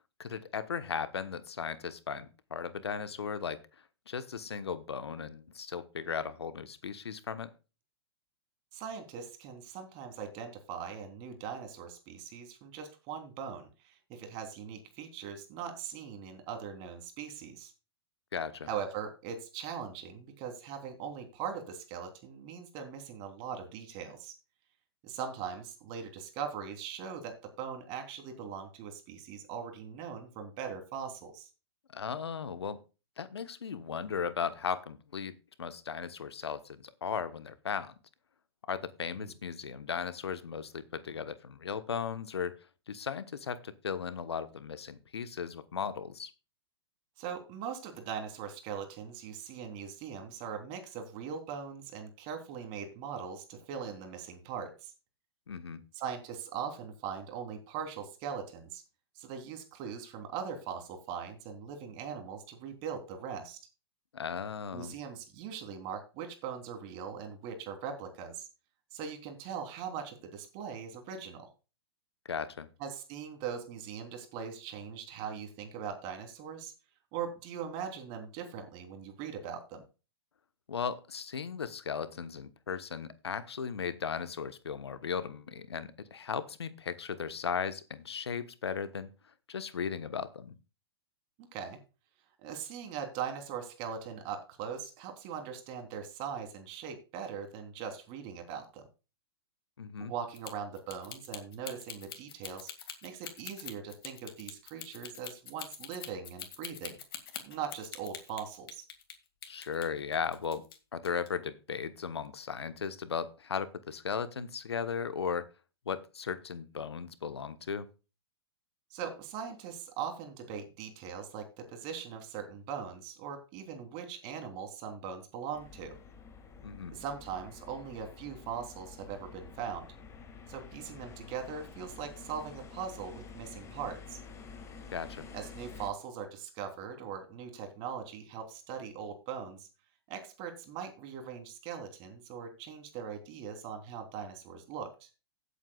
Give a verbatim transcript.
Could it ever happen that scientists find part of a dinosaur, like just a single bone, and still figure out a whole new species from it? Scientists can sometimes identify a new dinosaur species from just one bone if it has unique features not seen in other known species. Gotcha. However, it's challenging because having only part of the skeleton means they're missing a lot of details. Sometimes, later discoveries show that the bone actually belonged to a species already known from better fossils. Oh, well, that makes me wonder about how complete most dinosaur skeletons are when they're found. Are the famous museum dinosaurs mostly put together from real bones, or do scientists have to fill in a lot of the missing pieces with models? So, most of the dinosaur skeletons you see in museums are a mix of real bones and carefully made models to fill in the missing parts. Mm-hmm. Scientists often find only partial skeletons, so they use clues from other fossil finds and living animals to rebuild the rest. Oh, Museums usually mark which bones are real and which are replicas, so you can tell how much of the display is original. gotcha. Has seeing those museum displays changed how you think about dinosaurs? Or do you imagine them differently when you read about them? Well, seeing the skeletons in person actually made dinosaurs feel more real to me, and it helps me picture their size and shapes better than just reading about them. Okay. Uh, Seeing a dinosaur skeleton up close helps you understand their size and shape better than just reading about them. Mm-hmm. Walking around the bones and noticing the details makes it easier to think of these creatures as once living and breathing, not just old fossils. Sure, yeah. Well, are there ever debates among scientists about how to put the skeletons together or what certain bones belong to? So, scientists often debate details like the position of certain bones, or even which animals some bones belong to. Mm-hmm. Sometimes only a few fossils have ever been found, so piecing them together feels like solving a puzzle with missing parts. Gotcha. As new fossils are discovered or new technology helps study old bones, experts might rearrange skeletons or change their ideas on how dinosaurs looked.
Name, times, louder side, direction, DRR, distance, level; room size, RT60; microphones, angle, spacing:
voice 1, 0.2-3.6 4.1-7.5 18.3-18.7 31.9-32.8 33.2-35.3 35.6-37.9 38.7-42.5 42.9-46.3 55.5-55.8 64.1-64.9 72.2-72.7 80.7-89.1 89.5-90.5 99.8-100.1 109.5-110.6 110.9-115.4 115.9-117.9 126.6-126.9 134.9-135.3, left 6 dB, 75° left, 13 dB, 1.1 m, -36 dB
voice 2, 8.7-17.7 18.7-24.3 25.0-31.5 39.2-39.3 47.2-54.9 55.9-58.8 59.2-63.6 64.7-68.5 68.9-71.5 72.8-76.7 77.1-79.8 91.5-91.8 92.4-98.8 100.0-107.0 107.4-108.8 118.9-126.0 126.9-129.9 130.5-134.2 135.3-139.7 140.1-145.1, right 7 dB, 40° right, 6 dB, 3.3 m, -40 dB
sound 1, 100.3-109.1 109.4-110.8 111.0-111.3, left 8 dB, 60° left, 2.2 m, -44 dB
sound 2, 125.5-135.9, left 5 dB, 20° left, 1.9 m, -49 dB
16.5 x 8.3 x 2.4 m, 0.31 s
figure-of-eight pair, 110°, 14 cm